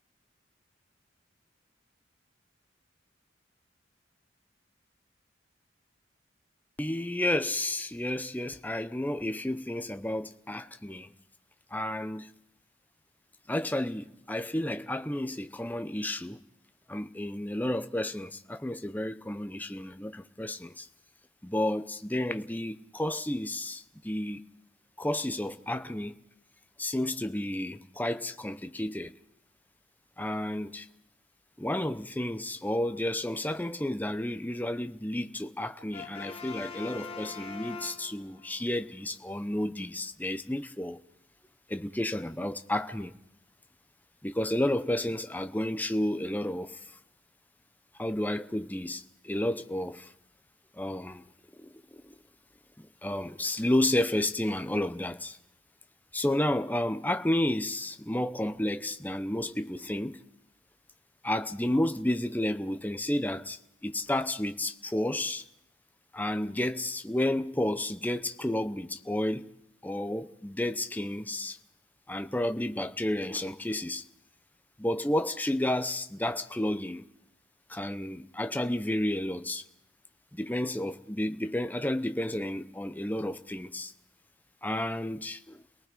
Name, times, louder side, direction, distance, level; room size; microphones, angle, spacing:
voice 1, 6.8-11.1 11.7-12.3 13.5-16.4 16.9-20.9 21.4-24.4 25.0-26.2 26.8-29.1 30.2-30.9 31.6-41.0 41.7-43.1 44.2-46.8 48.0-50.1 50.8-51.3 51.6-51.7 52.8-55.4 56.1-60.2 61.2-65.4 66.1-69.5 69.8-71.6 72.1-74.0 74.8-77.0 77.7-79.6 80.3-83.9 84.6-85.6, left 1 dB, 10° left, 0.7 m, -31 dB
Brass instrument, 35.9-38.6, left 6 dB, 30° left, 1.6 m, -42 dB
30.0 x 19.0 x 5.2 m
head